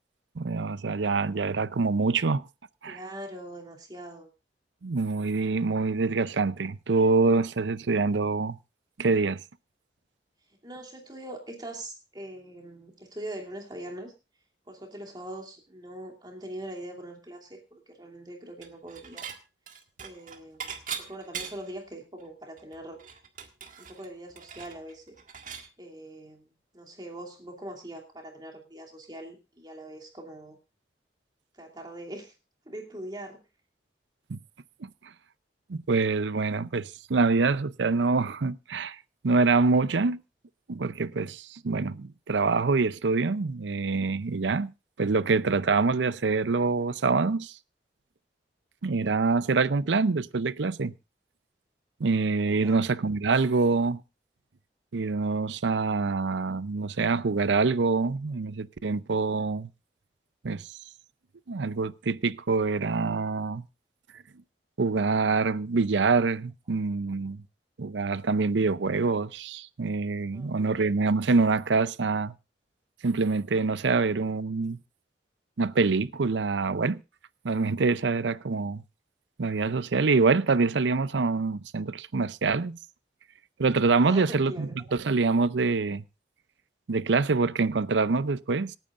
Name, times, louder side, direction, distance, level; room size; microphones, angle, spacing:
voice 1, 0.4-2.5 2.8-3.0 4.8-8.6 9.0-9.4 34.3-34.4 34.8-34.9 35.7-39.0 39.2-40.2 40.7-44.7 45.0-47.5 48.8-50.9 52.0-54.0 54.9-59.7 60.4-60.7 61.5-63.6 64.8-67.4 67.8-72.3 73.0-74.8 75.6-77.0 77.4-78.8 79.4-82.8 83.6-86.0 86.9-88.7, right 4 dB, 85° right, 0.6 m, -25 dB
voice 2, 2.9-4.3 10.6-14.1 14.7-19.3 20.0-23.0 23.8-25.2 25.8-26.5 26.7-30.6 31.5-32.3 32.7-33.4 52.5-52.8 70.3-70.7 84.0-84.9, right 1 dB, 25° right, 2.7 m, -42 dB
Dishes pots and pans / Chink clink, 18.6-19.4 19.7-21.8 22.2-22.3 22.6-25.7, right 7 dB, 45° right, 1.7 m, -40 dB
26.5 x 9.2 x 2.5 m
head